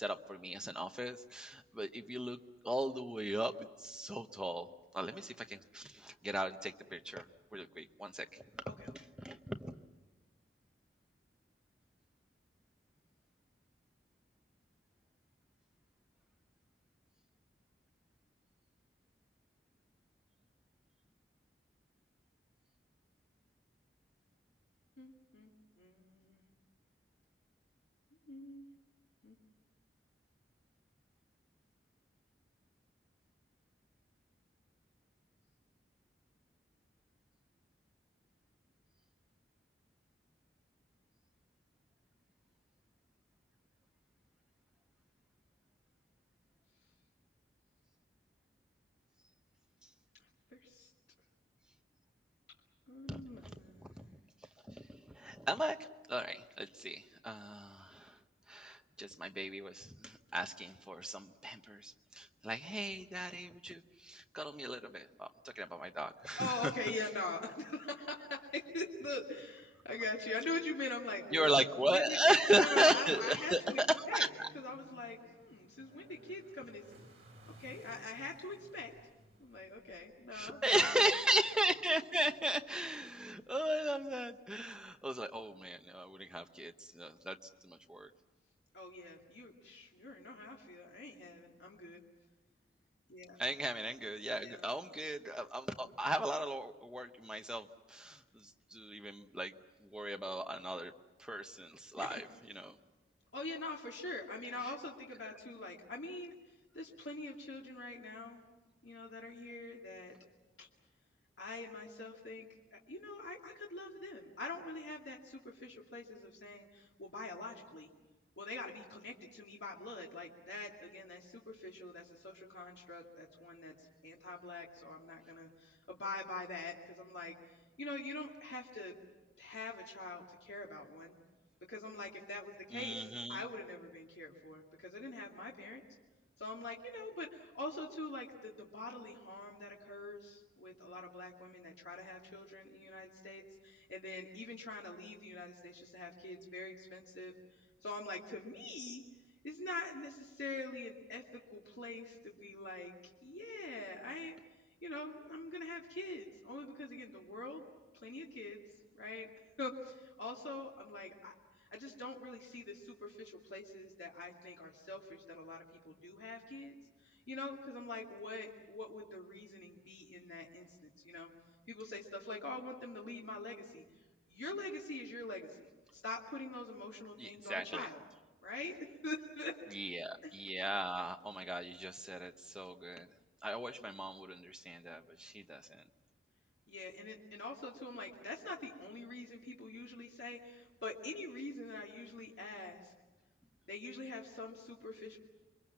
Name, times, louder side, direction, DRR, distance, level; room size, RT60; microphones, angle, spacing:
voice 1, 0.0-2.4 2.6-3.5 3.8-4.7 4.9-7.3 7.5-8.6 9.2-9.7 53.1-53.6 53.8-54.1 54.7-55.8 56.1-58.2 58.5-65.3 65.6-66.5 71.3-74.5 80.3-87.4 87.6-88.1 93.4-99.5 99.8-100.9 101.2-102.2 102.5-102.8 132.7-133.4 177.2-177.9 179.7-183.1 183.4-185.8, right 1 dB, 5° right, 6 dB, 0.9 m, -36 dB
voice 2, 25.0-25.5 25.8-26.4 28.3-28.6 29.2-29.4 50.5-50.9 52.9-54.1 66.4-72.2 72.5-74.3 74.5-76.8 77.6-78.9 79.4-80.9 88.7-92.0 93.1-93.4 94.4-94.7 102.0-102.2 103.3-106.3 106.7-108.4 108.8-110.1 110.6-110.7 111.4-117.9 118.4-127.3 127.8-129.0 129.4-131.2 131.7-135.8 136.4-149.0 149.4-152.9 153.2-154.4 154.8-157.6 158.0-158.6 158.9-159.3 159.6-161.3 161.6-166.7 167.0-171.3 171.7-173.8 174.3-178.0 178.4-178.8 179.0-179.6 180.2-180.3 186.7-192.9 193.7-195.2, left 2 dB, 80° left, -1 dB, 2.4 m, -44 dB
sound 1, 68.4-85.0, right 1 dB, 35° right, 6.2 m, -63 dB
28.0 x 23.5 x 7.4 m, 1.2 s
head